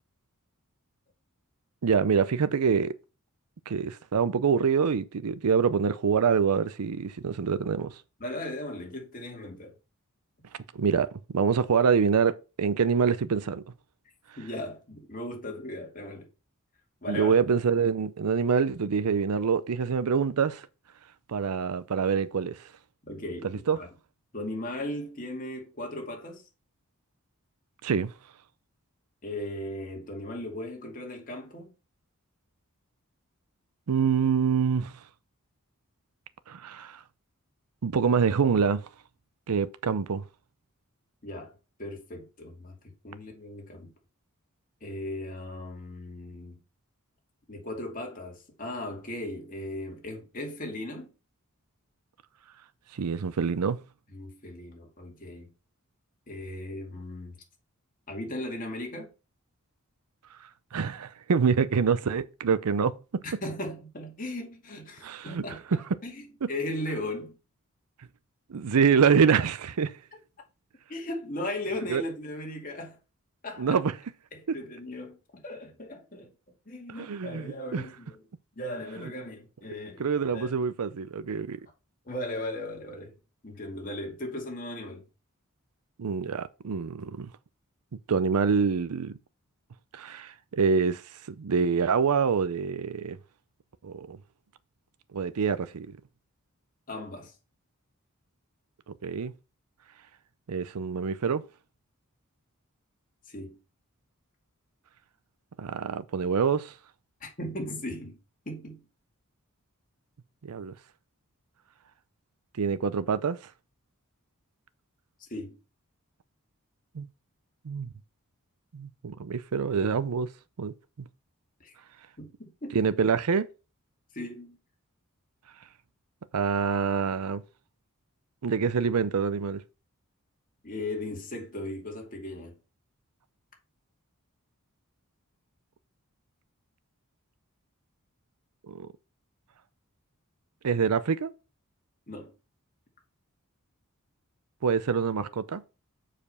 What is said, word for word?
Ya, mira, fíjate que, que estaba un poco aburrido y te, te- te iba a proponer jugar algo a ver si, si nos entretenemos. Dale, dale, démosle. ¿Qué tenías en mente? Mira, vamos a jugar a adivinar en qué animal estoy pensando. Ya, me gusta tu idea, démosle. Vale, Yo voy a vale. pensar en, en un animal y tú tienes que adivinarlo. Tienes que hacerme preguntas para, para ver cuál es. Ok, ¿Estás listo? va. ¿Tu animal tiene cuatro patas? Sí, Eh, ¿tu animal lo puedes encontrar en el campo? Mm, un poco más de jungla que campo. Ya, perfecto. Más de jungla que de campo. Eh, am, de cuatro patas. Ah, ok. Eh, ¿es, es felino? Sí, es un felino. Es un felino, ok. Eh, mm, ¿habita en Latinoamérica? Mira que no sé, creo que no. Es el león. Sí, lo adivinaste. No hay leones en Creo- Latinoamérica. No, pues. Entretenido. Ya, ya, buenísimo. Ya, dale, me toca a mí. Eh, Creo que te la puse dale. muy fácil. Ok, ok. Vale, vale, vale, vale. Entiendo, dale. Estoy pensando en un animal. Mm, Ya. mm. ¿Tu animal es de agua o de, o, o de tierra? Sí. Ambas. Ok. ¿Es un mamífero? Sí. Ah, ¿pone huevos? Sí. Diablos. ¿Tiene cuatro patas? Sí. Mm. ¿Un mamífero de ambos? ¿Tiene pelaje? Sí. Ah, ¿de qué se alimenta el animal? Eh, de insectos y cosas pequeñas. Mm, ¿Es del África? No. ¿Puede ser una mascota?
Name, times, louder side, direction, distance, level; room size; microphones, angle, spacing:
voice 1, 1.8-3.0 3.7-8.0 10.7-13.6 17.1-20.7 21.3-22.6 23.7-23.8 27.8-28.1 33.9-34.9 36.5-37.0 37.8-38.8 39.5-40.2 52.9-53.8 60.7-63.2 65.0-65.8 66.4-66.5 68.5-69.9 71.9-72.0 73.6-73.9 74.5-74.6 77.0-77.9 80.0-81.6 86.0-87.3 88.1-89.1 89.9-91.0 91.4-93.2 93.8-94.2 95.1-95.9 99.0-99.3 100.5-101.4 105.6-106.7 110.4-110.7 112.6-113.4 116.9-117.1 117.6-117.9 118.7-120.3 120.6-121.1 122.7-123.5 126.3-127.4 128.4-129.6 138.7-138.9 140.6-141.3 144.6-145.6, right 6 dB, 90° right, 0.5 m, -26 dB
voice 2, 8.2-9.7 14.4-16.3 17.0-17.4 23.0-23.9 24.3-26.4 29.2-31.7 41.2-43.9 44.8-46.6 47.5-51.1 54.1-55.5 56.3-57.4 58.1-59.1 63.2-67.4 70.9-73.0 73.4-73.8 74.3-76.3 76.7-78.2 78.6-80.0 80.3-80.5 82.1-83.1 83.4-85.0 96.9-97.3 103.3-103.6 107.2-108.2 108.5-108.8 115.3-115.6 121.6-121.8 122.2-122.8 124.1-124.6 130.6-132.6 142.1-142.3, left 1 dB, 40° left, 2.2 m, -37 dB
6.8 x 5.0 x 5.4 m
head